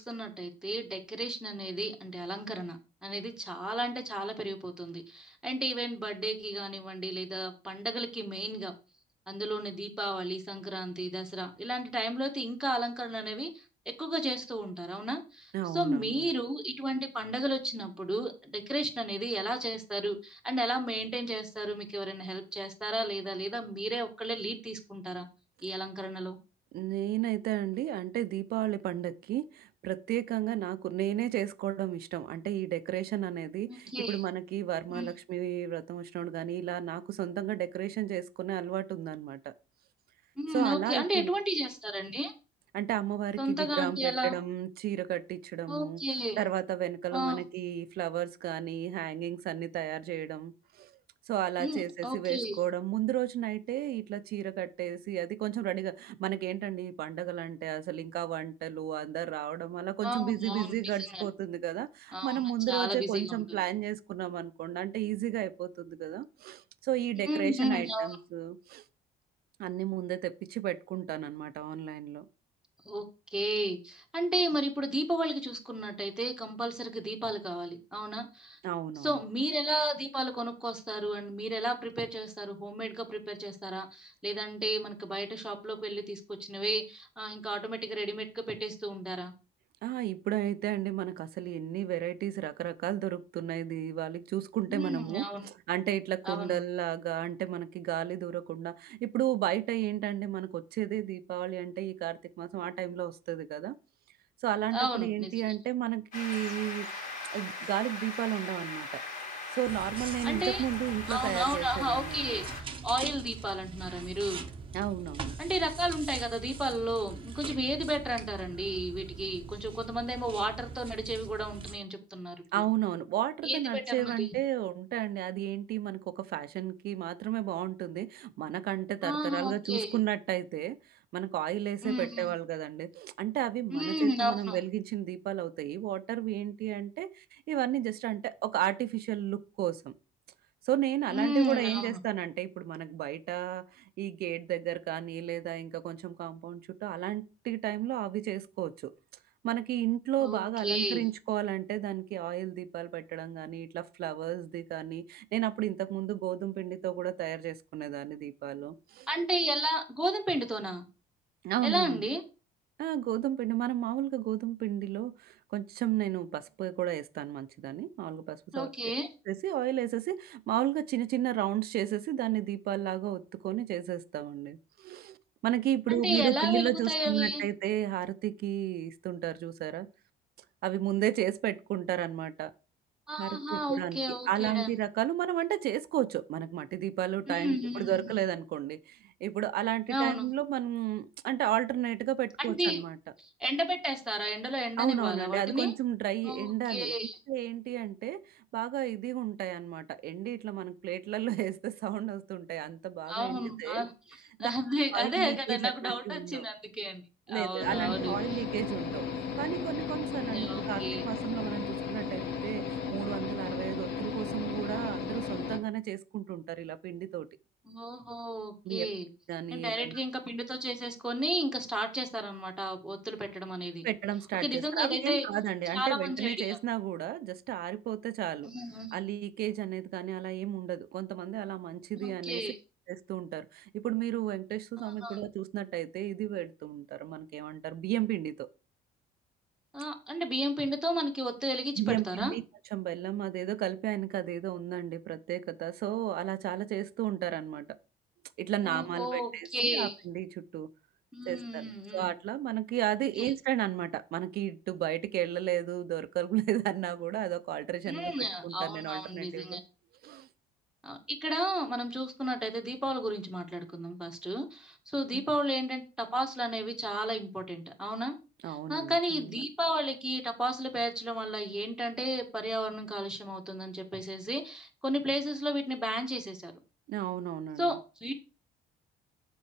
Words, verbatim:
చూస్తున్నట్టయితే డెకరేషన్ అనేది అంటే అలంకరణ అనేది చాలా అంటే చాలా పెరిగిపోతుంది. అంటే ఈవెన్ బర్త్‌డేకి గానివ్వండి, లేదా పండగలకి మెయిన్‌గా అందులోని దీపావళి, సంక్రాంతి, దసరా ఇలాంటి టైంలో అయితే ఇంకా అలంకరణలనేవి ఎక్కువగా చేస్తూ ఉంటారు. అవునా? సో, అవునవును. మీరు ఇటువంటి పండగలొచ్చినప్పుడు డెకరేషన్ అనేది ఎలా చేస్తారు? అండ్ ఎలా మెయింటైన్ చేస్తారు? మీకెవరైనా హెల్ప్ చేస్తారా? లేదా? లేదా మీరే ఒక్కళ్ళే లీడ్ తీసుకుంటారా ఈ అలంకరణలో? నేనైతే అండి అంటే దీపావళి పండగకి ప్రత్యేకంగా నాకు నేనే చేసుకోవడం ఇష్టం. అంటే ఈ డెకరేషన్ అనేది ఓకే. ఇప్పుడు మనకి హ్మ్. వరమహాలక్ష్మి వ్రతం వచ్చినప్పుడు గానీ, ఇలా నాకు సొంతంగా డెకరేషన్ చేసుకునే అలవాటు ఉందనమాట. సో, హ్మ్. అలా ఓకే. అంటే ఇప్పుడు ఎటువంటివి చేస్తారండి? అంటే అమ్మవారికి సొంతగా విగ్రహం అంటే ఎలా? పెట్టడం, చీర కట్టించడము, ఓకే. తర్వాత వెనకాల ఆ! మనకి ఫ్లవర్స్ కానీ, హ్యాంగింగ్స్ అన్నీ తయారు చేయడం. సో, అలా హ్మ్. చేసేసి ఓకే. వేసుకోవడం. ముందు రోజు నైటే ఇట్లా చీర కట్టేసి అది కొంచెం రెడీగా మనకేంటండి పండగలంటే అసలింకా వంటలు అందరూ రావడం అలా కొంచెం అవును. బిజీ అవును. బిజీ నిజంగానే. గడిచిపోతుంది కదా! మనం అవును. ముందు చాలా రోజే బిజీగా కొంచెం ఉంటుంది. ప్లాన్ చేసుకున్నామనుకోండి అంటే ఈజీగా అయిపోతుంది కదా! సో, ఈ హ్మ్. డెకరేషన్ హ్మ్. అవును. ఐటెమ్స్ అన్నీ ముందే తెప్పించి పెట్టుకుంటాననమాట ఆన్‌లైన్‌లో. ఓకే. అంటే మరిప్పుడు దీపావళికి చూసుకున్నట్టయితే కంపల్సరీగా దీపాలు కావాలి. అవునా? సో, అవునవును. మీరెలా దీపాలు కొనుక్కొస్తారు? అండ్ మీరెలా ప్రిపేర్ చేస్తారు? హోమ్‌మేడ్‌గా ప్రిపేర్ చేస్తారా? లేదంటే మనకు బయట షాప్‌లోకి వెళ్లి తీసుకొచ్చినవే ఆహ్, ఇంకా ఆటోమేటిక్‌గా రెడీమేడ్‌గా పెట్టేస్తూ ఉంటారా? ఆ! ఇప్పుడైతే అండి మనకసలు ఎన్ని వెరైటీస్ రకరకాలు దొరుకుతున్నాయి దీవాళికి చూసుకుంటే హ్మ్. మనము. అవును. అంటే ఇట్లా అవును. కుండల్లాగా అంటే మనకి గాలి దూరకుండా ఇప్పుడు బయట ఏంటంటే మనకొచ్చేదే దీపావళి అంటే ఈ కార్తీక మాసం ఆ టైంలో వస్తది కదా! సో, అలాంటప్పుడు అవును. ఏంటి నిజమే. అంటే మనకి గాలికి దీపాలుండవనమాట. సో, నార్మల్ నేను అంటే ఇంతకుముందు ఇంట్లో తయారు అవునవును. ఆహా! ఓకే. చేసేదాన్ననమాట. ఆయిల్ దీపాలంటున్నారా మీరు? అవునవును. అంటే రకాలుంటాయి గదా! దీపాల్లో. కొంచెం ఏది బెటర్ అంటారండి వీటికి? కొంచెం కొంతమందేమో వాటర్‌తో నడిచేవి గూడా ఉంటున్నాయి అని చెప్తున్నారిప్పుడు. అవునవును. వాటర్‌తో ఏది బెటర్ మరి? నడిచేవంటే ఉంటాయండి. అది ఏంటి మనకొక ఫ్యాషన్‌కి మాత్రమే బావుంటుంది. మనకంటే ఆహా! తరతరాలుగా ఓకే. చూసుకున్నట్టయితే మనకు ఆయిలేసే హ్మ్. హ్మ్. పెట్టేవాళ్ళు గదండీ. అంటే అవి మన హ్మ్. చేత్తో మనం అవును. వెలిగించిన దీపాలవుతాయి. వాటర్‌వి ఏంటి అంటే ఇవన్నీ జస్ట్ అంటే ఒక ఆర్టిఫిషియల్ లుక్ కోసం. సో, నేను అలాంటివి హ్మ్. గూడా ఏం అవును. చేస్తానంటే ఇప్పుడు మనకు బయట ఈ గేట్ దగ్గర కానీ లేదా ఇంకా కొంచెం కాంపౌండ్ చుట్టూ అలాంటి టైంలో అవి చేసుకోవచ్చు. మనకి ఇంట్లో బాగా ఓకే. అలంకరించుకోవాలంటే దానికి ఆయిల్ దీపాలు పెట్టడం గానీ, ఇట్లా ఫ్లవర్స్‌ది కానీ, నేనప్పుడు ఇంతకుముందు గోధుమ పిండితో కూడా తయారు చేసుకునేదాన్ని దీపాలు. అంటే ఎలా? గోధుమ పిండితోనా? ఎలా అవునవును. అండి? ఆ! గోధుమ పిండి మనం మామూలుగా గోధుమ పిండిలో కొంచెం నేను పసుపు కూడా ఏస్తాను మంచిదని. మామూలుగా పసుపు ఓకే. సాల్ట్ ఏసేసి, ఆయిలేసేసి మామూలుగా చిన్న చిన్న రౌండ్స్ చేసేసి దాన్ని దీపాల్లాగా ఒత్తుకొని చేసేస్తామండి. మనకి ఇప్పుడు అంటే మీరు ఎలా పెళ్ళిలో వెలుగుతాయవి? చూసుకున్నట్టయితే హారతికి ఇస్తుంటారు చూసారా? అవి ముందే చేసి పెట్టుకుంటారనమాట. ఆహా! ఓకే. హారతివ్వడానికి. ఓకే. అలాంటి డన్. రకాలు మనం అంటే చేసుకోవచ్చు. మనకు మట్టి దీపాలు హ్మ్. టైంకి ఇప్పుడు హ్మ్. దొరకలేదనుకోండి. ఇప్పుడు అలాంటి అవును. టైంలో మనం అంటే ఆల్టర్‌నేట్‌గా అంటే పెట్టుకోవచ్చనమాట. ఎండబెట్టేస్తారా? ఎండలో ఎండనివ్వాలా అవునవునండి. అది వాటిని? కొంచెం డ్రై ఓకే. ఎండాలి. ఎండితే ఏంటి అంటే బాగా ఇదిగుంటాయన్నమాట. ఎండి ఇట్లా మనకు ప్లేట్‌లలో ఏస్తే సౌండ్ వస్తుంటాయి. అంత బాగా అవును. ఎండితే ఆ! అదే, దాంట్లో అదే ఆయిల్ కదా! లీకేజ్ నాకు అట్లాంటివి ఉండవు. డౌటొచ్చింది అందుకే అండి. లేదు. అవును. అలాంటి అవును. ఆయిల్ లీకేజ్ ఉండవు. కానీ కొన్ని కొన్ని సార్లండి ఇప్పుడు ఓకే. కార్తీక మాసంలో మనం చూసుకున్నట్టయితే మూడు వందల అరవై ఐదు ఒత్తుల కోసం గూడా అందరూ సొంతంగానే చేసుకుంటుంటారు ఇలా పిండితోటి. ఓహో! ఓకే. బియ్యం గాని ఏదైనా డైరెక్ట్‌గా ఇంకా పిండితో చేసేసుకొని ఇంకా స్టార్ట్ చేస్తారనమాట ఒత్తులు పెట్టడం అనేది. పెట్టడం ఓకే. స్టార్ట్ చేస్తారు. నిజంగా అవి ఇదైతే ఏం కాదండి. అంటే చాలా మంచి వెంటనే ఐడియా. చేసినా గూడా జస్ట్ ఆరిపోతే చాలు. హ్మ్. హ్మ్. ఆ లీకేజ్ అనేది కానీ అలా ఏమి ఉండదు. కొంతమంది అలా మంచిది ఓకే. అనేసి చేస్తూ ఉంటారు. ఇప్పుడు మీరు వెంకటేశ్వర స్వామికి ఆహా! కూడా చూసినట్టయితే ఇది పెడుతూ ఉంటారు. మనకేమంటారు బియ్యం పిండితో. ఆ! అంటే బియ్యం పిండితో మనకి ఒత్తు వెలిగించి బియ్యం పెడతారా? పిండి, కొంచెం బెల్లం అదేదో కలిపి ఆయనకదేదో ఉందండి ప్రత్యేకత. సో, అలా చాలా చేస్తూ ఉంటారనమాట. ఇట్లా ఓహో! నామాలు ఓకే. పెట్టేసి ఆ పిండి చుట్టూ హ్మ్. చేస్తారు. హ్మ్. సో, హ్మ్. అట్లా మనకి అది ఓకే. ఇన్‌స్టంట్ అనమాట. మనకి ఇటు బయటికెళ్ళలేదు, దొరకలేదన్నా గూడా అదొక ఆల్టరేషన్‌గా హ్మ్. పెట్టుకుంటాను నేను అవునవును. ఆల్టర్‌నేటివ్‌గా. నిజంగా. ఆ! ఇక్కడ మనం చూసుకున్నట్టయితే దీపావళి గురించి మాట్లాడుకుందాం ఫస్టు. సో, హ్మ్. దీపావళిలో ఏంటంటే టపాసులనేవి చాలా ఇంపార్టెంట్. అవునా? ఆ! అవునండి. కానీ ఈ చాలా. దీపావళికి టపాసులు పేర్చడం వల్ల ఏంటంటే పర్యావరణం కాలుష్యం అవుతుందని చెప్పేసేసి కొన్ని ప్లేసెస్‌లో వీటిని బ్యాన్ చేసేశారు. సో, అవునవునండి. వీటి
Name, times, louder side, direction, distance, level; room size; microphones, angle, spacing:
voice 1, 0.0-8.7 9.3-25.3 25.6-26.4 33.7-34.2 34.9-35.1 40.4-42.3 43.4-44.3 45.7-46.4 47.1-47.4 51.6-52.6 60.0-61.2 62.1-63.6 67.3-68.2 72.9-78.6 79.0-89.3 94.7-95.4 96.3-96.6 104.7-105.6 110.2-110.6 111.1-112.5 112.8-114.5 115.4-122.6 123.4-124.3 129.0-130.0 131.8-132.3 133.7-134.6 141.1-142.0 150.2-151.0 159.1-160.9 161.6-162.2 168.5-169.1 175.9-177.4 183.1-184.7 187.3-188.1 189.9-190.2 192.5-192.8 193.2-195.7 196.2-197.2 203.1-203.9 204.4-207.0 207.3-208.4 210.2-211.0 217.7-219.1 219.5-223.9 224.4-225.3 225.7-226.6 228.5-229.0 232.0-232.6 234.8-235.2 239.7-242.3 248.6-249.9 251.1-252.1 253.2-253.3 257.9-259.6 260.8-268.2 268.4-276.5 277.6-278.1, right 1 dB, 5° right, 1.9 m, -33 dB
voice 2, 15.5-16.3 26.7-39.5 40.5-41.3 42.7-46.0 46.4-50.9 51.3-68.8 69.6-72.3 78.6-79.2 89.8-103.7 104.4-106.9 107.3-109.0 109.5-112.5 114.7-115.4 122.5-130.8 131.1-139.9 140.6-148.9 149.4-159.1 161.4-162.0 162.8-168.7 169.3-175.2 175.4-179.9 180.6-182.5 183.2-184.0 184.3-193.0 194.8-196.9 197.3-203.8 204.4-204.5 204.9-206.5 207.3-209.1 209.4-217.3 218.6-218.9 219.3-220.0 223.8-228.5 228.9-232.4 232.9-238.5 241.8-242.4 242.7-247.8 248.4-250.7 251.3-259.6 260.0-260.3 265.1-265.2 268.4-269.4 276.9-277.8, right 13 dB, 65° right, 0.7 m, -33 dB
sound 1, 106.1-112.6, left 3 dB, 55° left, 3.2 m, -40 dB
wood rocks metal tg, 109.6-121.8, right 5 dB, 30° right, 1.1 m, -42 dB
sound 2, 207.6-215.6, left 6 dB, 75° left, 1.3 m, -35 dB
7.4 x 5.4 x 4.6 m
cardioid pair, 110°, 17 cm